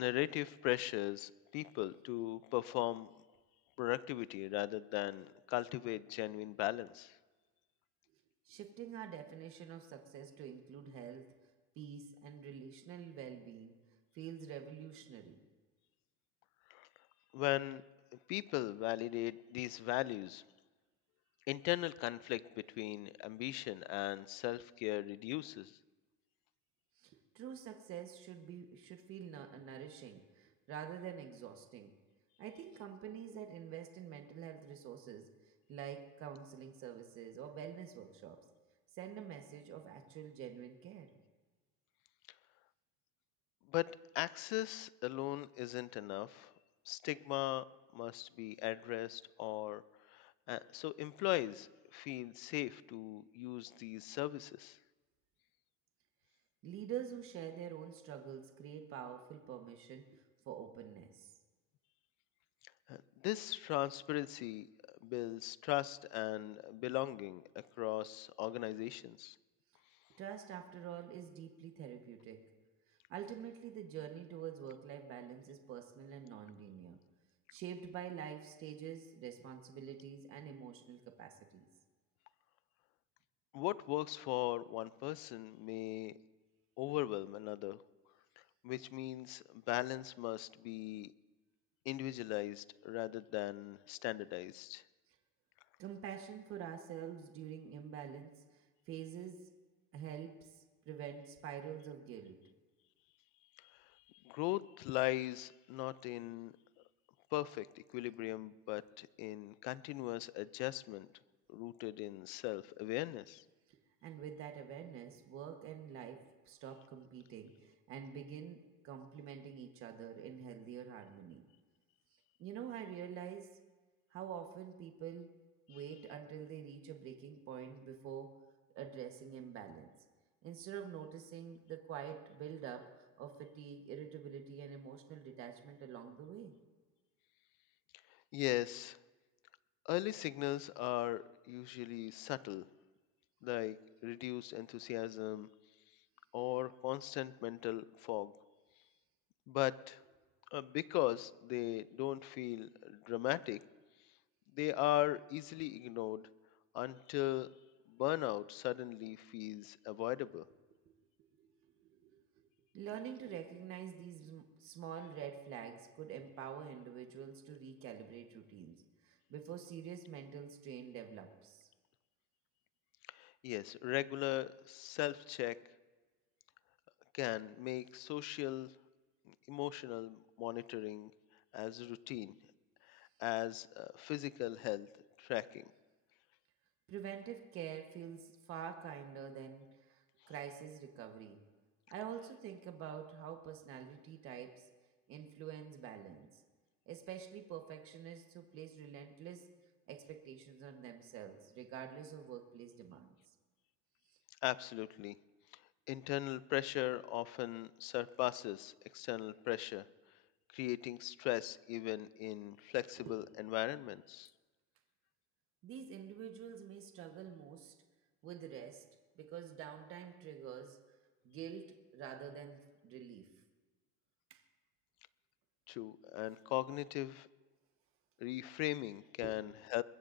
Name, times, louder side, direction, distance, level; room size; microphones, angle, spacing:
voice 1, 0.0-3.1 3.8-7.2 16.7-16.9 17.3-17.8 18.3-20.4 21.5-25.8 43.7-46.5 46.9-47.6 47.9-49.8 50.1-54.8 62.9-64.7 65.0-69.4 83.5-86.1 86.8-87.8 88.6-91.1 91.9-94.8 103.6-103.7 104.2-106.5 107.3-111.1 111.5-113.4 125.7-125.8 138.3-139.0 139.9-142.6 143.4-143.8 144.0-145.5 146.3-148.3 149.5-150.0 150.5-153.6 154.5-156.3 156.7-157.5 157.9-160.4 173.1-175.6 177.1-178.7 179.3-181.1 181.5-182.3 182.9-184.9 185.2-185.7 204.4-205.2 205.9-209.9 210.5-214.3 225.7-227.3 228.2-229.8, left 18 dB, 65° left, 0.6 m, -38 dB
voice 2, 8.4-11.3 11.8-13.8 14.1-15.4 27.0-31.9 32.4-35.3 35.7-38.5 38.9-41.1 56.6-61.3 70.2-72.5 72.9-77.0 77.5-81.6 95.8-99.5 99.9-100.6 100.9-102.4 113.7-121.5 122.4-123.5 124.1-125.4 125.7-128.4 128.7-129.9 130.4-136.5 161.4-161.5 161.8-162.5 162.7-171.7 186.9-191.4 191.9-194.7 195.1-196.4 196.9-199.5 199.9-203.1 213.1-213.2 215.6-217.8 218.2-218.9 219.2-220.8 221.2-223.3 224.3-224.4 229.2-229.3, right 9 dB, 40° right, 1.3 m, -47 dB
22.0 x 20.5 x 2.6 m
cardioid pair, 170°, 32 cm